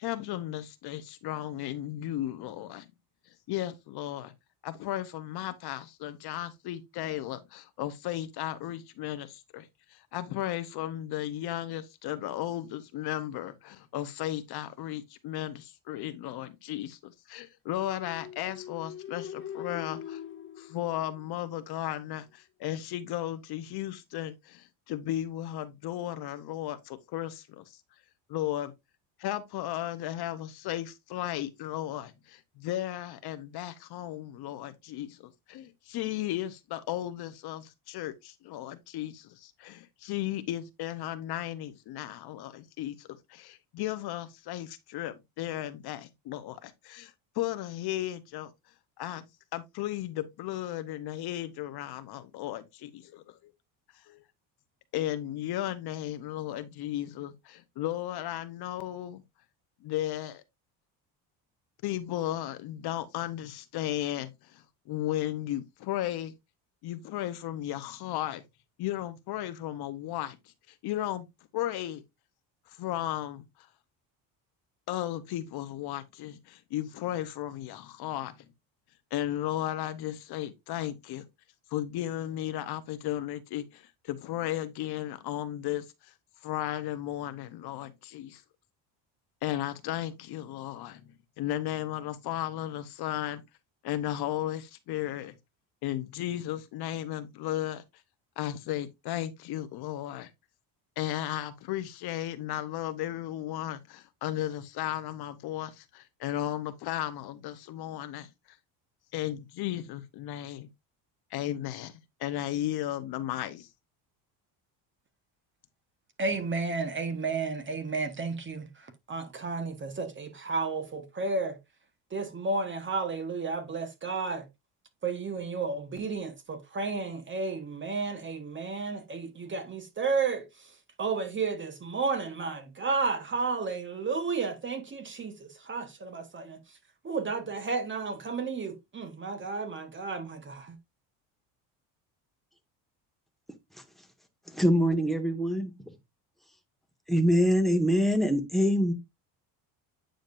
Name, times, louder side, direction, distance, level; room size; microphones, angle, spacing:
voice 1, 0.0-2.9 3.5-4.3 4.6-20.2 20.6-27.8 28.3-28.7 29.2-48.5 49.0-53.5 54.0-54.2 54.9-59.2 59.8-60.4 61.8-66.3 66.8-68.4 68.8-70.4 70.7-71.3 71.5-72.0 72.7-73.7 74.9-78.5 79.1-81.3 81.7-86.1 86.4-88.4 89.4-93.4 93.8-95.3 95.8-97.8 98.4-100.3 101.0-108.3 109.1-110.7 111.3-113.7, left 13 dB, 60° left, 0.9 m, -35 dB
sound 1, 17.8-21.6, left 9 dB, 30° left, 0.6 m, -42 dB
voice 2, 116.2-121.6 122.1-124.5 125.0-136.8 137.0-140.8, right 4 dB, 25° right, 1.2 m, -32 dB
voice 3, 144.5-145.9 147.1-148.9, equal, ahead, 1.4 m, -24 dB
9.0 x 5.1 x 2.5 m
cardioid pair, 110°, 44 cm